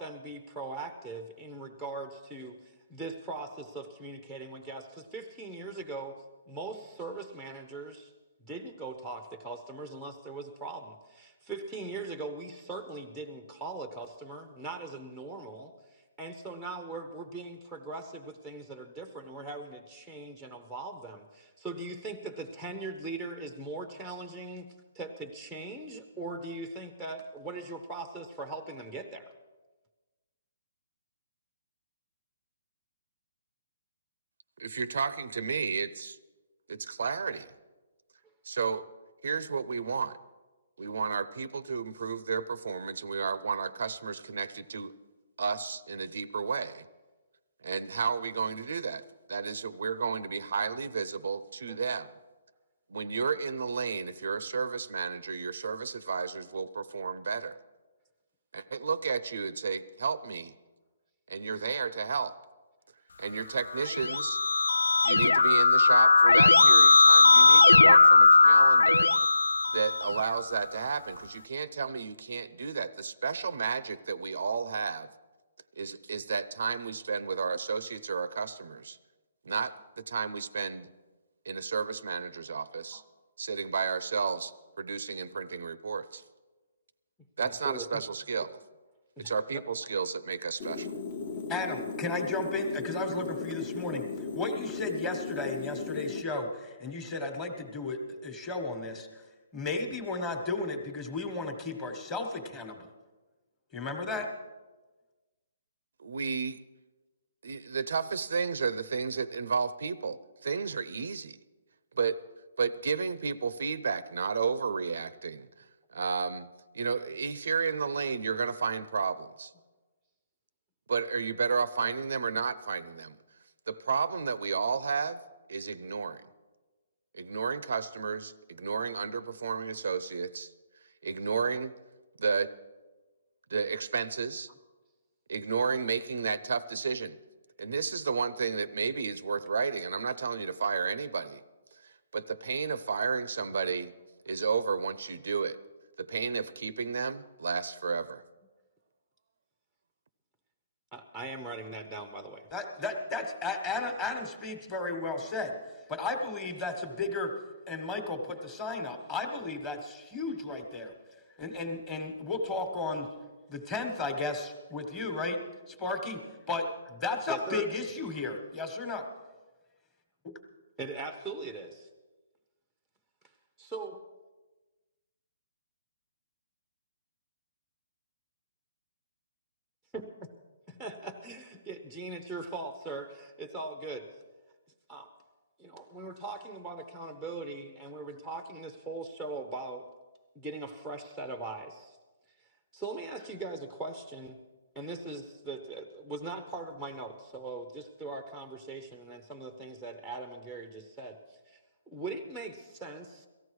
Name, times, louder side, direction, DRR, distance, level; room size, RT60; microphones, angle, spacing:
voice 1, 0.0-8.1 8.4-29.3 51.7-51.8 82.9-83.0 87.4-88.0 89.2-89.6 150.9-152.5 167.3-167.7 170.8-171.9 173.6-174.0 179.9-180.3 180.7-184.1 184.9-185.1 185.6-189.9 190.4-192.0 192.7-194.4 194.8-201.6 201.9-203.3, right 3 dB, ahead, 7 dB, 0.7 m, -40 dB
voice 2, 34.6-36.2 36.7-37.5 38.4-38.8 39.2-40.2 40.8-44.9 45.4-46.9 47.6-52.1 52.9-57.6 58.5-60.6 61.3-62.3 63.2-64.4 65.0-69.1 69.7-75.1 75.8-79.0 79.4-80.9 81.5-83.0 83.4-86.2 87.4-88.6 89.2-90.9 106.0-106.6 107.4-111.4 111.9-112.2 112.6-115.5 115.9-119.5 120.9-123.2 123.7-125.2 125.5-126.2 127.1-130.5 131.0-131.8 132.2-132.5 133.5-134.5 135.3-137.2 137.6-141.4 142.1-143.9 144.3-145.6 146.0-148.2, right 5 dB, 70° right, 17 dB, 0.6 m, -32 dB
Keyboard (musical), 63.8-70.4, left 4 dB, 85° left, 0.4 m, -19 dB
sound 1, 90.6-96.2, left 4 dB, 35° left, 0.9 m, -36 dB
voice 3, 91.5-94.1 94.3-99.1 99.5-102.9 103.7-104.3 152.5-155.5 155.9-157.3 157.7-160.9 161.4-163.1 163.5-165.4 165.7-166.2 166.5-169.1, left 3 dB, 15° left, 5 dB, 1.4 m, -34 dB
17.5 x 14.0 x 4.8 m, 1.2 s
hypercardioid pair, 170°, 0 cm